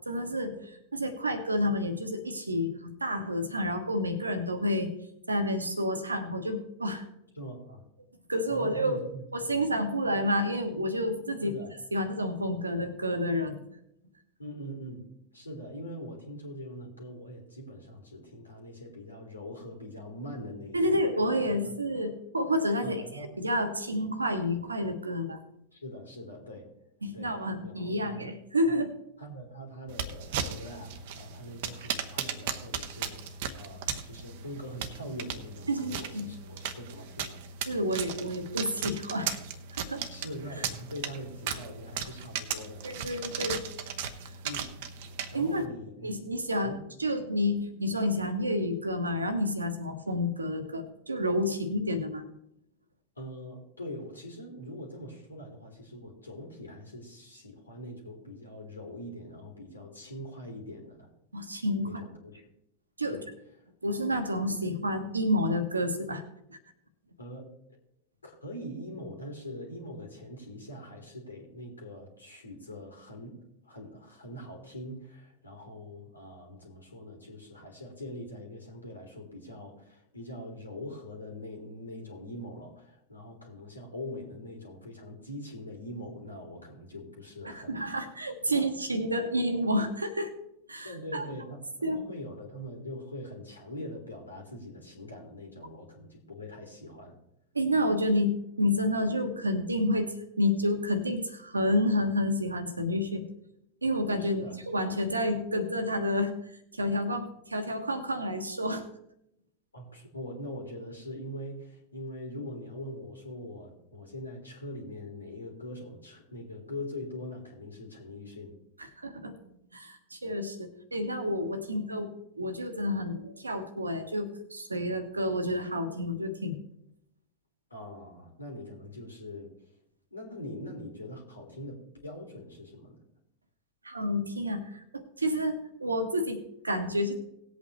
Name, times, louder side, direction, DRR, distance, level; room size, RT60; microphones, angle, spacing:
voice 1, 0.1-4.9 5.3-7.1 8.3-9.0 9.3-11.5 11.9-13.6 20.7-23.0 23.4-25.4 27.0-28.9 35.7-36.3 37.6-39.3 39.7-40.0 42.8-43.7 45.3-45.7 46.0-52.3 61.3-62.0 63.0-63.2 63.8-66.2 87.4-90.3 90.7-91.2 91.8-92.0 97.5-103.2 103.8-106.4 106.7-108.8 118.8-119.3 119.7-126.6 133.8-137.1, equal, 80° right, 8 dB, 1.3 m, -29 dB
voice 2, 7.3-7.8 8.5-9.6 11.4-11.7 14.4-15.0 15.3-21.0 21.4-21.7 22.8-23.3 25.7-26.7 27.1-27.4 27.6-28.3 28.7-28.8 29.2-37.4 39.2-39.5 40.1-42.9 44.4-44.9 45.3-46.1 46.6-46.8 53.2-61.1 61.8-62.4 63.1-63.3 67.2-67.5 68.2-73.4 73.6-88.2 88.5-88.7 90.8-97.2 104.2-104.6 109.7-118.6 127.7-129.5 130.1-133.0, equal, 80° left, 1 dB, 2.6 m, -43 dB
sound 1, 29.9-45.7, right 8 dB, 50° right, 0.9 m, -37 dB
19.0 x 8.3 x 3.2 m, 0.78 s
figure-of-eight pair, 90°, 0 cm